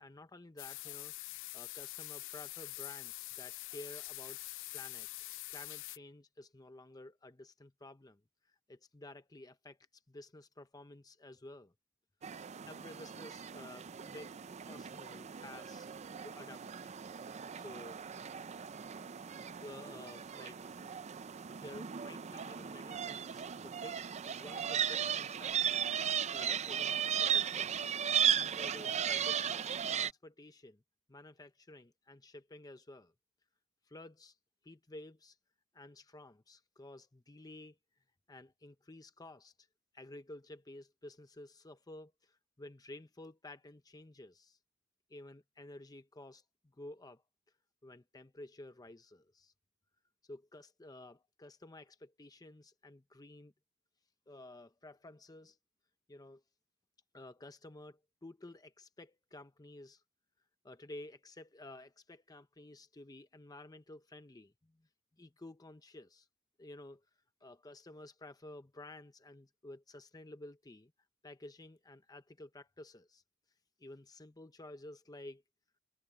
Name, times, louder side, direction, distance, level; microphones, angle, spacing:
voice 1, 0.0-4.4 4.7-5.1 5.5-8.2 8.5-11.7 12.7-14.4 14.7-15.9 16.2-16.9 17.5-18.0 19.6-20.6 21.6-25.6 26.3-30.8 31.1-33.1 33.9-34.4 34.6-35.4 35.7-37.8 38.3-39.7 39.9-44.6 45.1-46.4 46.8-47.2 47.8-49.5 50.3-53.5 54.3-55.6 56.1-56.4 57.1-60.0 60.6-64.9 65.2-66.3 66.6-67.0 67.4-70.9 71.2-73.2 73.8-75.4, left 1 dB, 20° left, 0.7 m, -52 dB
sound 1, 0.6-6.0, left 18 dB, 60° left, 0.4 m, -45 dB
sound 2, 12.2-30.1, right 8 dB, 30° right, 0.4 m, -36 dB
head